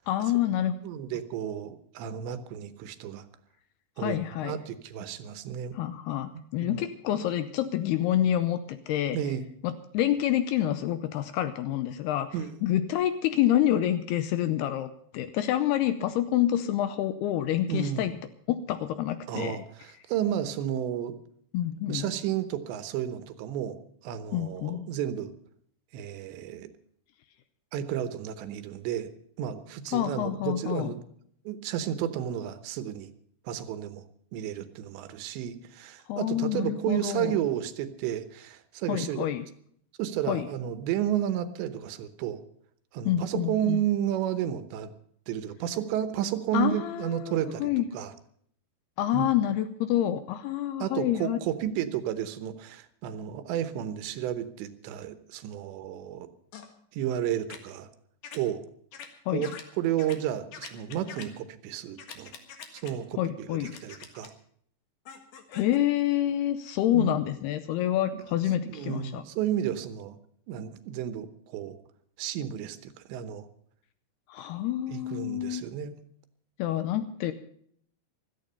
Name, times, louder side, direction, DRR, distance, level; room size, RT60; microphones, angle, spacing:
voice 1, 0.1-0.7 4.0-4.6 5.7-9.2 9.6-12.3 12.6-18.1 18.5-19.6 21.5-22.1 24.3-24.9 29.9-30.9 36.1-37.4 38.9-39.5 40.3-40.5 43.1-43.8 46.5-47.9 49.0-51.4 59.3-59.5 63.2-63.8 65.5-69.2 74.3-75.6 76.6-77.3, left 12 dB, 80° left, 11 dB, 2.5 m, -27 dB
voice 2, 0.8-3.2 4.0-5.8 6.6-6.8 9.1-9.5 12.3-12.5 17.7-18.1 19.3-21.1 21.9-23.8 24.0-25.3 25.9-26.7 27.7-29.1 29.4-31.0 31.5-33.1 33.5-34.0 34.3-39.3 40.0-42.4 42.9-44.9 45.3-47.7 47.9-48.1 49.1-49.3 50.8-56.3 56.9-57.9 58.3-58.6 59.3-62.3 62.7-64.3 66.9-67.2 68.7-70.2 70.5-71.8 72.2-73.5 74.9-75.9, right 10 dB, 80° right, 12 dB, 3.2 m, -32 dB
sound 1, 56.5-56.7 57.5-57.6 58.2-58.4 58.9-59.1 59.4-59.6 60.0-60.2 60.5-61.3 62.0-62.9 63.6-64.3 65.1-65.8, left 7 dB, 55° left, 2.7 m, -43 dB
16.0 x 13.5 x 5.5 m, 0.65 s
omnidirectional pair, 5.2 m